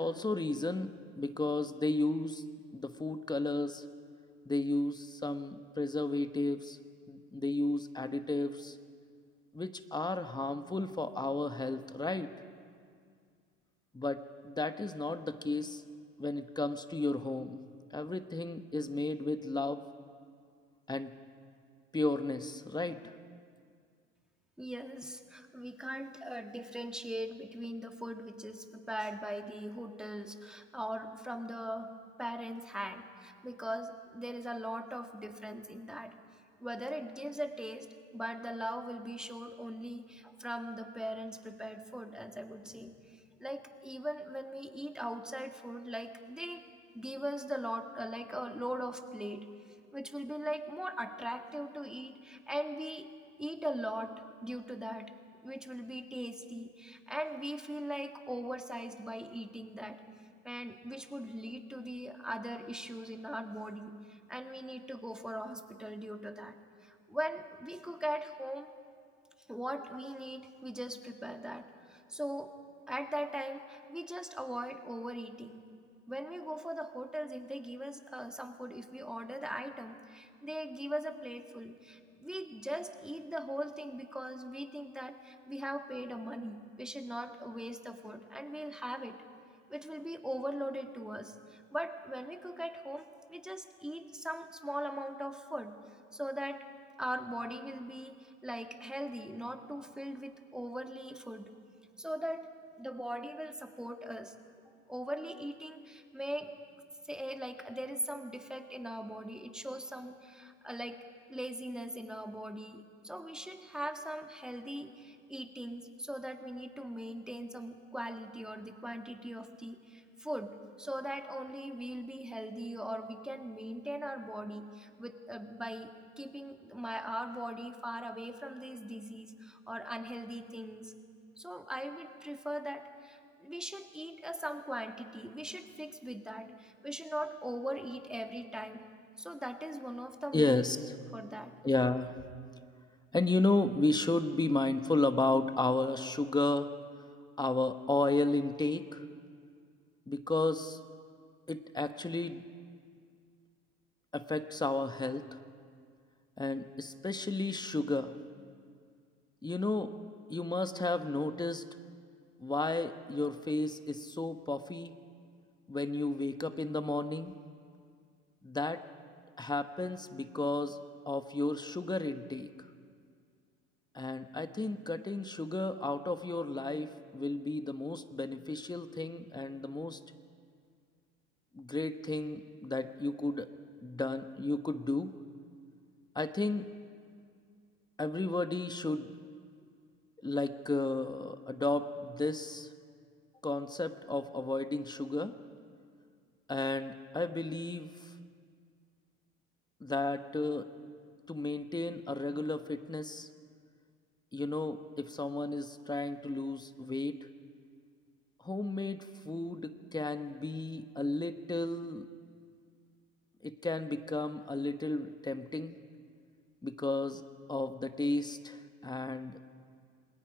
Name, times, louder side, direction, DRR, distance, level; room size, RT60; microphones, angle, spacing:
voice 1, 0.0-2.4 2.7-3.8 4.5-6.8 7.1-8.8 9.5-12.3 13.9-15.8 16.2-17.6 17.9-19.8 20.9-21.1 21.9-23.2 140.3-140.9 141.6-142.2 143.1-146.7 147.4-149.0 150.1-150.8 151.5-152.4 154.1-155.4 156.4-158.2 159.4-159.9 160.3-161.6 162.4-164.9 165.7-167.3 168.4-168.8 169.4-170.8 171.1-172.5 173.9-180.0 181.5-183.5 183.8-185.1 186.1-186.7 188.0-189.1 190.2-192.7 193.4-195.3 196.5-198.1 199.8-200.7 201.3-203.3 204.3-207.2 208.4-212.1 213.4-215.8 216.6-217.2 217.5-219.4, left 2 dB, 15° left, 10 dB, 1.2 m, -33 dB
voice 2, 24.6-36.2 36.6-46.6 46.9-49.5 49.9-53.1 53.4-55.1 55.4-60.0 60.4-66.5 66.8-68.7 69.5-72.5 72.9-75.6 76.1-89.2 89.7-95.8 96.1-96.7 97.0-101.5 102.0-102.5 102.8-104.3 104.7-106.5 107.0-111.0 111.3-125.9 126.2-130.9 131.4-138.8 139.2-141.5, equal, ahead, 4 dB, 1.9 m, -40 dB
28.0 x 20.5 x 5.2 m, 2.1 s
hypercardioid pair, 75°, 31 cm